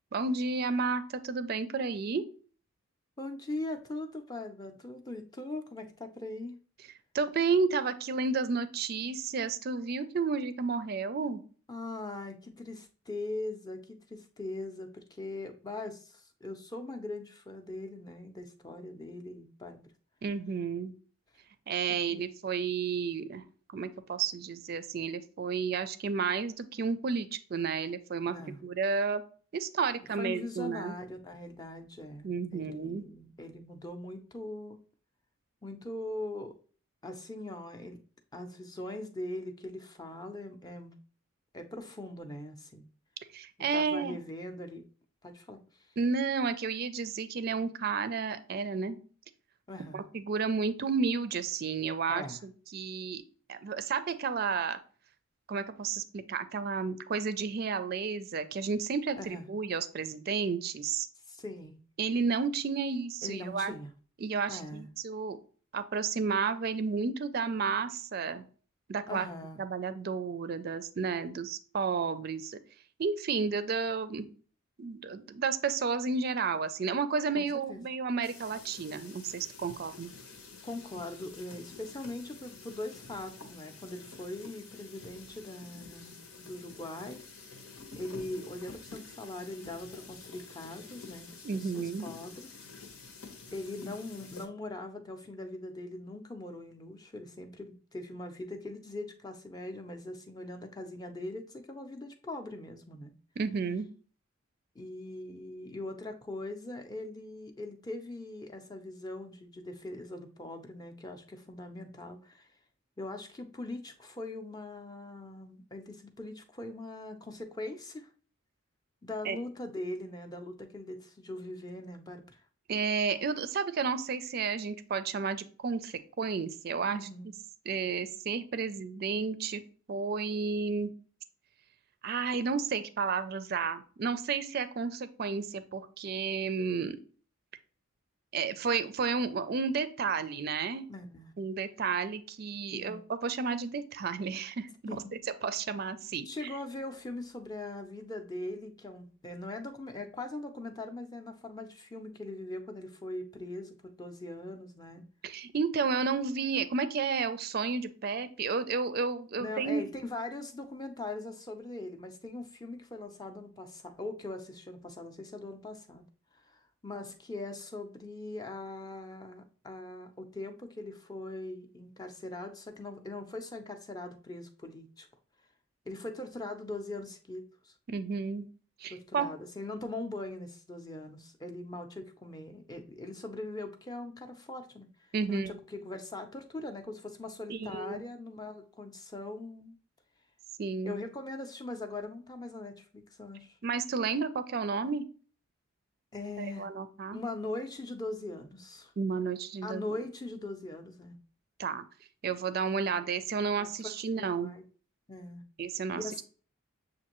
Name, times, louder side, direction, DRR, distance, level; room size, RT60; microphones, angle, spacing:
voice 1, 0.1-2.2 7.1-11.4 20.2-20.9 21.7-23.4 23.7-28.3 28.6-29.2 29.5-31.0 32.2-33.0 43.3-44.2 46.0-49.0 49.9-53.2 53.5-54.8 55.5-61.1 62.0-63.7 64.2-65.4 65.7-68.4 68.9-69.3 69.6-72.6 73.0-74.3 74.8-80.1 91.4-92.1 103.4-103.9 119.2-119.4 122.7-127.0 127.7-129.6 129.9-130.9 132.0-137.0 138.3-140.9 141.4-145.0 145.4-146.5 155.2-159.8 177.9-178.5 178.8-179.3 185.1-185.6 187.5-188.0 190.6-191.0 193.6-195.1 196.4-197.2 199.0-199.8 201.6-201.8 202.2-204.5 205.6-206.0, right 5 dB, 45° right, 12 dB, 0.4 m, -32 dB
voice 2, 3.2-6.6 11.7-19.8 21.9-22.3 28.3-28.6 30.2-34.8 35.6-36.5 37.0-38.0 38.3-40.9 41.5-42.9 43.7-44.8 45.2-45.9 49.7-50.0 52.1-52.4 59.2-59.4 61.3-61.8 63.2-63.9 64.5-64.9 69.1-69.6 77.3-77.8 80.6-87.2 88.0-92.5 93.5-103.1 104.8-112.5 113.0-118.1 119.0-122.4 126.9-127.3 140.9-141.3 142.7-143.0 144.9-145.1 146.3-155.0 159.4-166.1 166.3-175.1 175.9-177.7 178.9-189.8 190.8-193.6 196.1-196.7 197.1-198.9 199.6-201.2 203.6-203.7 204.2-204.6 205.1-205.4 205.9-206.2, left 2 dB, 20° left, 5 dB, 0.5 m, -41 dB
sound 1, 78.2-94.5, left 4 dB, 90° left, 1.1 m, -49 dB
7.1 x 2.6 x 2.9 m, 0.41 s
head